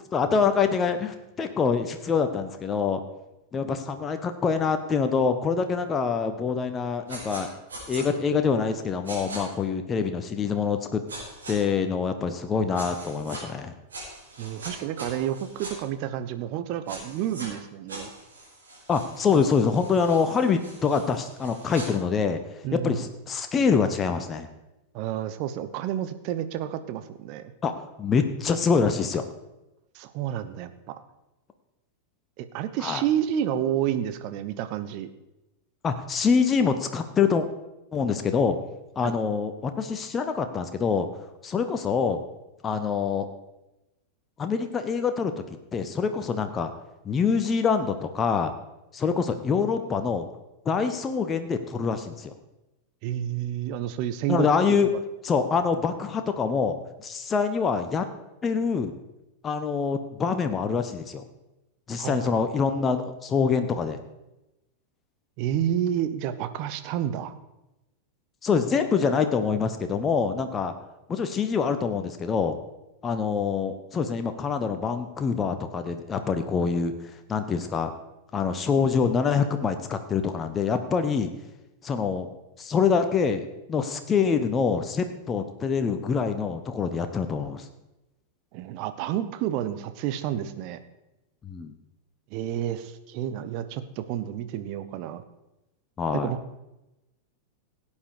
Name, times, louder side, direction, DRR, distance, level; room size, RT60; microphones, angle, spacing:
voice 1, 0.0-3.0 3.5-7.5 7.9-11.0 11.5-13.7 18.9-24.5 27.6-29.3 32.8-33.0 35.8-37.5 37.9-38.6 38.9-41.1 41.4-42.2 42.6-43.3 44.4-45.3 45.7-46.7 47.0-48.5 48.9-50.3 50.6-52.3 54.3-54.9 55.2-58.1 58.4-58.9 59.4-61.2 61.9-64.0 68.4-70.7 71.1-72.6 73.0-77.9 78.3-81.3 81.8-82.3 82.6-87.7 91.4-91.7 96.0-96.3, left 5 dB, 20° left, 7 dB, 1.0 m, -25 dB
sound 1, 7.1-7.4 7.7-8.0 9.0-9.4 11.1-11.5 12.7-13.4 13.9-15.7 16.9-17.5 17.9-21.9, right 2 dB, 70° right, 5.4 m, -41 dB
voice 2, 14.4-18.1 22.6-23.1 24.9-27.5 29.9-31.0 32.4-35.1 39.0-39.1 53.0-54.8 62.0-62.4 65.4-67.3 88.5-90.8 92.3-95.2 96.1-96.4, right 10 dB, 45° right, 11 dB, 0.9 m, -30 dB
17.0 x 8.6 x 4.9 m, 0.96 s
figure-of-eight pair, 90°, 0 cm